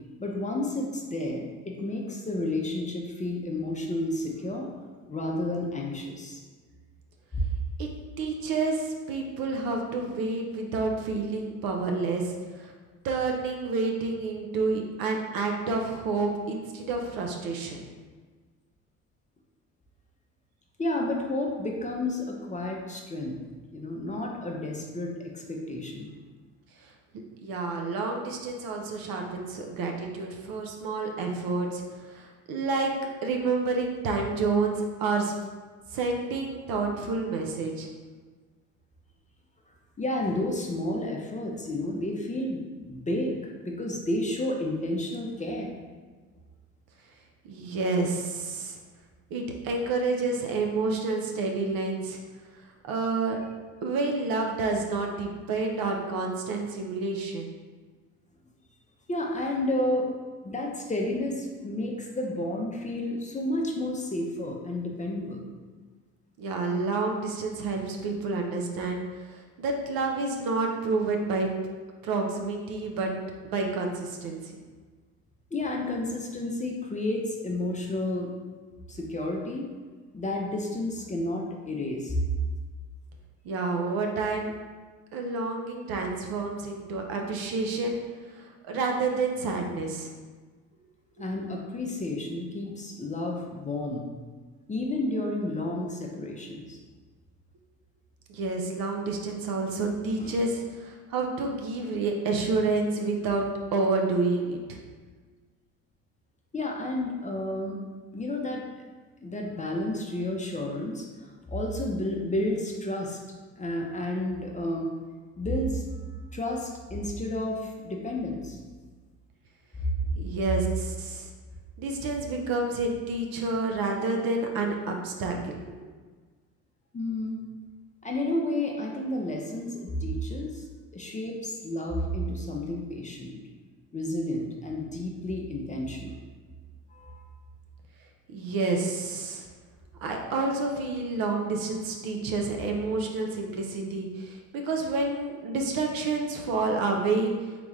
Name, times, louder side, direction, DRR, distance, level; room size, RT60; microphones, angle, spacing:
voice 1, 0.2-4.7 5.1-6.4 20.8-23.4 23.7-26.1 40.0-45.7 59.1-60.1 60.4-65.4 75.5-78.3 78.9-79.7 80.1-82.2 91.2-94.1 94.7-96.8 100.2-100.3 106.5-107.8 108.1-108.6 109.2-113.2 113.6-114.9 115.4-115.9 116.3-118.6 119.8-119.9 126.9-127.4 128.0-130.6 130.9-133.3 133.9-136.1 136.9-137.2, left 1 dB, 20° left, -1 dB, 0.7 m, -31 dB
voice 2, 8.2-12.7 13.0-17.8 26.8-26.9 27.4-32.9 33.2-35.4 35.9-37.9 47.4-48.8 49.3-52.2 52.9-53.4 53.8-57.5 66.4-71.5 72.0-73.1 73.4-74.6 83.4-84.5 85.1-88.0 88.4-90.1 91.2-91.3 98.3-104.8 120.2-121.3 121.8-125.7 138.3-139.5 140.0-147.3, right 3 dB, 60° right, 2 dB, 0.8 m, -29 dB
3.9 x 3.5 x 3.2 m, 1.4 s
hypercardioid pair, 70°, 40 cm